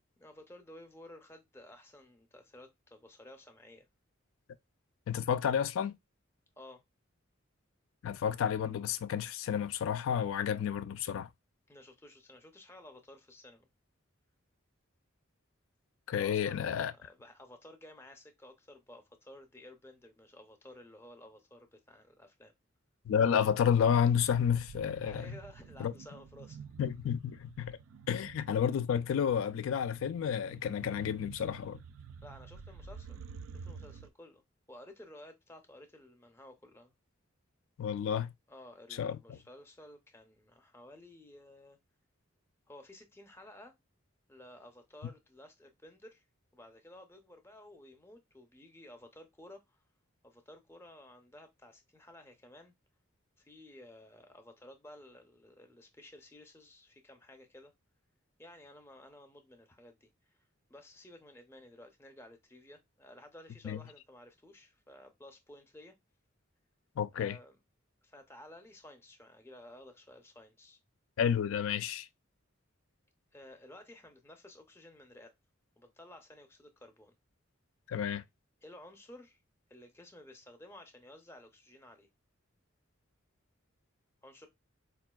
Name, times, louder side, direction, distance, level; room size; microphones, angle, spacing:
voice 1, 0.2-3.9 6.6-6.8 11.7-13.7 16.1-22.5 25.0-26.6 32.2-33.2 33.5-36.9 38.5-41.8 42.7-43.7 44.3-46.2 46.5-49.8 50.2-52.7 53.4-57.7 58.4-60.4 60.7-65.9 67.2-67.6 68.0-70.8 73.3-75.3 75.8-77.2 78.6-79.4 79.7-82.1 84.2-84.5, left 1 dB, 10° left, 0.5 m, -54 dB
voice 2, 5.1-6.0 8.0-11.3 16.1-16.9 23.1-25.3 25.8-25.9 26.8-27.8 28.1-31.8 37.8-38.3 38.9-39.4 63.6-63.8 67.0-67.4 71.2-72.1 77.9-78.2, left 8 dB, 80° left, 0.3 m, -31 dB
sound 1, 23.5-34.1, right 6 dB, 85° right, 0.3 m, -50 dB
4.3 x 2.3 x 2.3 m
head